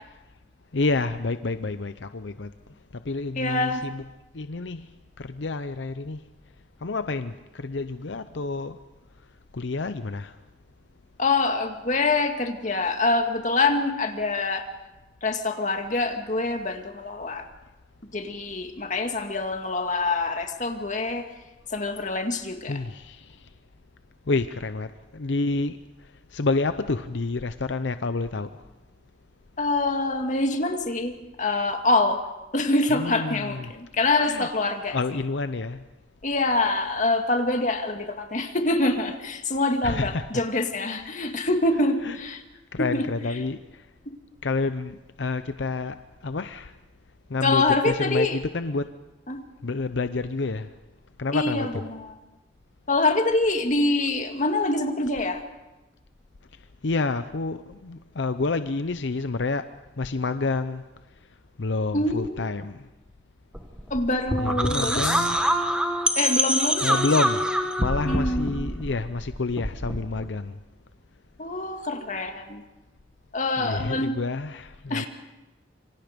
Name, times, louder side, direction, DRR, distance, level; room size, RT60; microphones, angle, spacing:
voice 1, 0.7-2.5 2.9-4.1 4.3-6.2 6.8-8.8 9.5-10.4 22.7-23.5 24.3-28.7 32.9-33.7 34.2-34.5 34.9-35.9 39.8-40.4 42.0-42.2 42.7-43.9 44.4-46.8 47.3-48.9 49.6-50.8 51.2-51.9 56.6-60.8 61.3-62.9 64.4-65.4 66.8-67.4 67.8-70.6 73.6-75.1, left 3 dB, 80° left, 11 dB, 0.7 m, -29 dB
voice 2, 3.4-3.8 11.2-14.6 15.2-17.4 18.1-21.2 21.7-22.8 29.6-32.2 32.5-35.0 36.2-42.4 42.8-43.0 47.4-48.4 49.3-49.4 51.3-51.7 52.9-55.4 61.9-62.4 63.9-65.1 66.2-67.0 68.1-68.5 71.4-72.6 73.3-74.1 74.9-75.1, left 2 dB, 45° left, 4 dB, 2.2 m, -25 dB
sound 1, 63.5-70.3, equal, 5° right, 1.6 m, -25 dB
27.0 x 25.0 x 5.2 m, 1.0 s
head